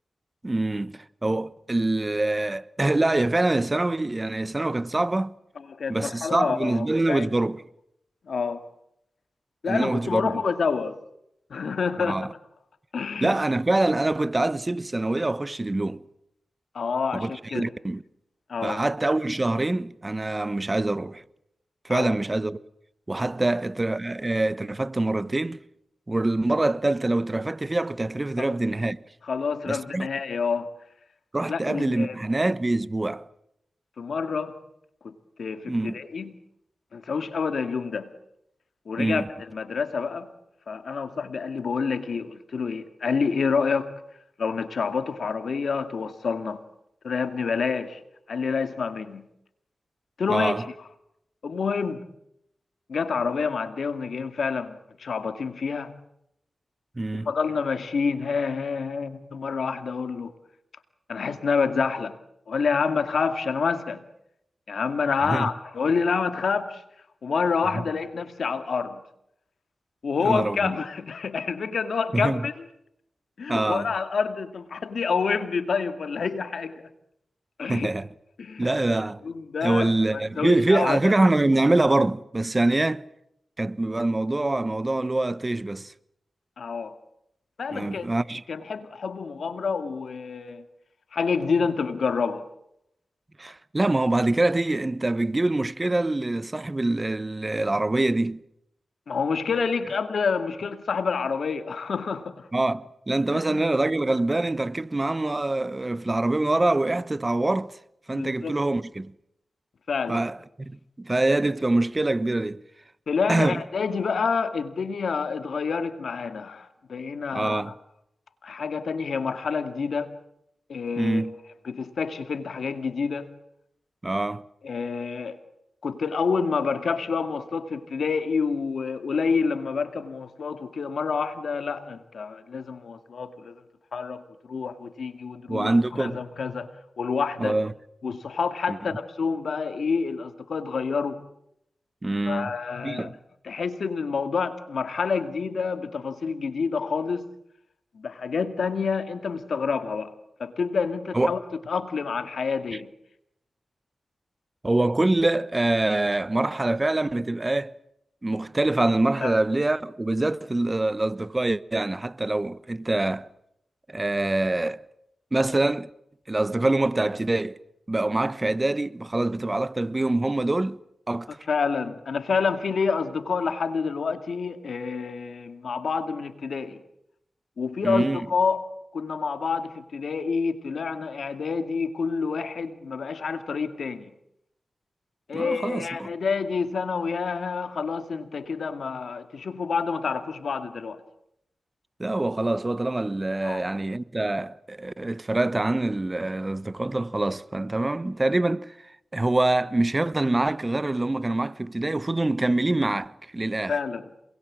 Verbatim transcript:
امم هو ال... لا، هي فعلا الثانوي، يعني الثانوي كانت صعبه. اه كانت بس الصعب مرحلة بالنسبه لي إن انا مش سعيدة. بروح. اه لا ان انا انا ما كنتش كنت بروح بروح. وبزوغ. اه لا، انا فعلا انا كنت عايز اسيب الثانويه واخش دبلوم. اه ما عشان كنتش عايز كده. اكمل. اه فقعدت اول شهرين انا مش عايز اروح. فعلا اه مش عايز اروح. وحتى اتر- آه، اترفدت مرتين. والمره الثالثه لو اترفدت فيها كنت هترفد رفد النهائي. خلاص بس رفض رحت نهائي اه. رحت لا قبل كنت الامتحانات باسبوع. في مرة كنت في امم ابتدائي، ما انساهوش ابدا اليوم ده. ورجع من امم المدرسة بقى، فانا وصاحبي قال لي بقول لك ايه، قلت له ايه، قال لي ايه رأيك لو نتشعبطوا في عربية توصلنا؟ قلت له يا ابني بلاش. قال لي لا اسمع مني. قلت له ماشي. اه المهم جت عربية معدية ومن جايين فعلا متشعبطين فيها. امم وفضلنا ماشيين ها ها ها، مرة واحدة أقول له أنا حاسس إن أنا بتزحلق. يقول لي يا عم ما تخافش أنا ماسكك. يا عم أنا هقع. يقول لي لا ما تخافش. ومرة واحدة لقيت نفسي على الأرض يا وهو نهار ابيض. مكمل. الفكرة إن هو كمل وأنا اه على الأرض. طب حد يقومني طيب ولا أي حاجة. لا لا. اليوم ده هو ال... ما انساهوش في... في على فكره احنا أبدا. كنا بنعملها برضه، بس يعني ايه، كانت بيبقى الموضوع موضوع اللي هو طيش بس. أهو فعلا ما كان ينفعش. كان حب حب مغامرة وحاجة جديدة أنت بتجربها. لا، ما هو بعد كده تيجي انت بتجيب المشكله لصاحب ال- ال- العربيه دي. ما هو مشكلة ليك قبل مشكلة صاحب العربية. اه لا، انت مثلا راجل غلبان، انت ركبت معاه من- في العربيه من ورا، وقعت اتعورت، فانت جبت له هو بالظبط مشكله. ف... فعلا. فهي دي بتبقى مشكله كبيره دي. طلعنا إعدادي بقى الدنيا اتغيرت معانا. بقينا اه حاجة تانية، هي مرحلة جديدة. آه، امم بتستكشف انت حاجات جديدة. اه آه، كنت الأول ما بركبش بقى مواصلات في ابتدائي، وقليل لما بركب مواصلات وكده. مرة واحدة لا انت لازم مواصلات ولازم تتحرك وتروح وتيجي ودروس وكذا وعندكم. وكذا ولوحدك. اه والصحاب حتى نفسهم بقى ايه، الأصدقاء اتغيروا. امم فتحس ان الموضوع مرحلة جديدة بتفاصيل جديدة خالص، بحاجات تانية انت مستغربها بقى، فبتبدأ ان انت تحاول هو تتأقلم على الحياة دي. هو كل آه مرحلة فعلا بتبقى إيه، مختلفة عن المرحلة اللي قبلها، وبالذات في ال- الأصدقاء. يعني حتى لو أنت آه مثلا الأصدقاء اللي هم بتاع ابتدائي بقوا معاك في إعدادي، خلاص بتبقى علاقتك بيهم هم دول أكتر. فعلا انا فعلا في ليا اصدقاء لحد دلوقتي آه، مع بعض من ابتدائي. وفي امم اصدقاء كنا مع بعض في ابتدائي طلعنا اعدادي كل واحد ما بقاش عارف طريق التاني. اه آه، خلاص. اعدادي ثانوي ياها خلاص انت كده ما تشوفوا بعض ما تعرفوش بعض دلوقتي. لا، هو خلاص، هو طالما ال- اه يعني انت اتفرقت عن ال- الاصدقاء دول، خلاص فانت تمام تقريبا. هو مش هيفضل معاك غير اللي هم كانوا معاك في ابتدائي وفضلوا مكملين معاك للاخر. فعلا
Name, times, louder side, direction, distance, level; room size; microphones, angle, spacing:
voice 1, 0.4-5.3 5.9-7.6 9.7-10.3 12.0-12.3 13.2-16.0 17.1-18.0 18.6-21.2 21.8-22.6 23.1-25.6 26.1-29.0 29.7-30.1 31.3-33.3 35.7-36.0 39.0-39.3 50.3-50.6 57.0-57.3 65.2-65.5 70.2-70.7 72.1-72.5 73.5-73.9 77.7-78.1 78.6-79.2 79.6-83.0 83.6-85.9 87.7-88.4 93.4-98.4 102.5-107.8 108.1-109.1 110.1-112.6 113.3-113.6 117.3-117.7 121.0-121.3 124.0-124.4 135.5-136.2 137.4-137.7 138.7-138.8 142.0-142.5 142.8-143.2 151.1-151.3 154.6-157.7 158.2-163.3 163.9-164.8 165.3-165.9 166.3-167.6 167.9-170.8 171.1-171.4 177.8-178.2 185.3-186.1 192.0-198.7 199.1-203.8, right 2 dB, 30° right, 1.1 m, -25 dB
voice 2, 5.6-7.3 8.3-8.6 9.6-11.0 11.5-12.3 12.9-13.4 16.7-17.7 18.5-18.8 21.9-22.1 23.4-23.5 28.4-28.6 29.2-30.7 31.5-32.2 34.0-34.6 35.0-36.3 36.9-38.1 38.9-40.3 40.7-43.9 44.4-46.6 47.0-48.0 48.3-49.3 50.2-50.7 51.4-52.0 52.9-55.9 57.3-60.3 61.1-62.2 62.5-64.0 64.7-66.8 67.2-69.0 70.0-72.7 73.4-76.8 77.6-77.9 78.4-78.8 79.2-81.1 86.6-86.9 87.6-88.1 88.5-90.6 91.1-92.5 99.1-102.5 103.5-103.6 108.1-108.6 109.9-110.3 113.1-117.7 118.4-120.1 120.7-121.2 121.6-123.3 124.6-125.4 125.8-133.6 133.9-135.7 136.0-136.7 137.0-137.6 138.0-141.2 142.3-143.1 143.4-147.3 147.9-150.1 150.4-152.9 159.2-159.4 171.5-176.8 177.6-178.6 178.9-184.1 185.3-191.0 193.4-193.6 203.7-204.1, left 5 dB, 80° left, 2.2 m, -28 dB
27.5 x 21.0 x 7.6 m
cardioid pair, 45°, 0 cm